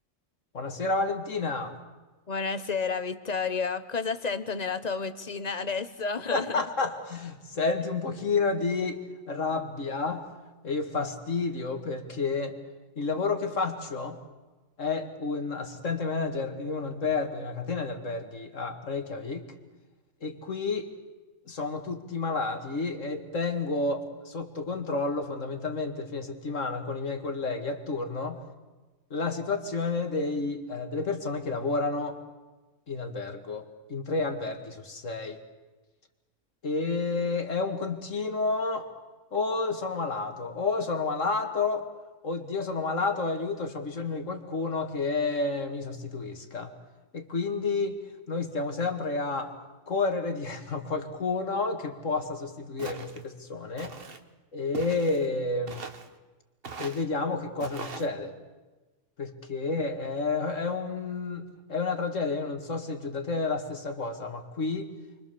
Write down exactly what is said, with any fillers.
Buonasera Valentina. Buonasera Vittorio, cosa sento nella tua vocina adesso? Senti un pochino di rabbia e fastidio perché il lavoro che faccio è un assistente manager in un albergo, in una catena di alberghi a Reykjavik e qui sono tutti malati e tengo sotto controllo fondamentalmente il fine settimana con i miei colleghi a turno la situazione dei, eh, delle persone che lavorano in albergo, in tre alberghi su sei. E è un continuo, o sono malato, o sono malato, oddio sono malato, aiuto, ho bisogno di qualcuno che mi sostituisca. E quindi noi stiamo sempre a correre dietro a qualcuno che possa sostituire queste persone e, e vediamo che cosa succede perché è, è un- è una tragedia, io non so se giù da te è la stessa cosa, ma qui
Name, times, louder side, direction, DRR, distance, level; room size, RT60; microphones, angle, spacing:
voice 1, 0.5-1.7 6.3-9.0 9.3-10.3 10.6-12.5 13.0-14.2 14.8-19.5 20.2-20.9 21.5-28.4 29.1-32.2 32.9-33.6 33.9-35.4 36.6-38.9 39.3-41.9 42.2-46.7 47.1-48.0 48.3-49.5 49.9-53.9 54.5-55.8 56.8-58.3 59.2-64.9, left 3 dB, 90° left, 6 dB, 2.5 m, -30 dB
voice 2, 2.3-6.6, left 5 dB, 35° left, 12 dB, 1.2 m, -31 dB
Walk footsteps, 52.8-53.2 53.8-54.2 54.7-55.3 55.7-56.1 56.6-57.1 57.6-58.1, right 4 dB, 50° right, 1.5 m, -40 dB
30.0 x 23.5 x 7.0 m, 1.2 s
omnidirectional pair, 1.3 m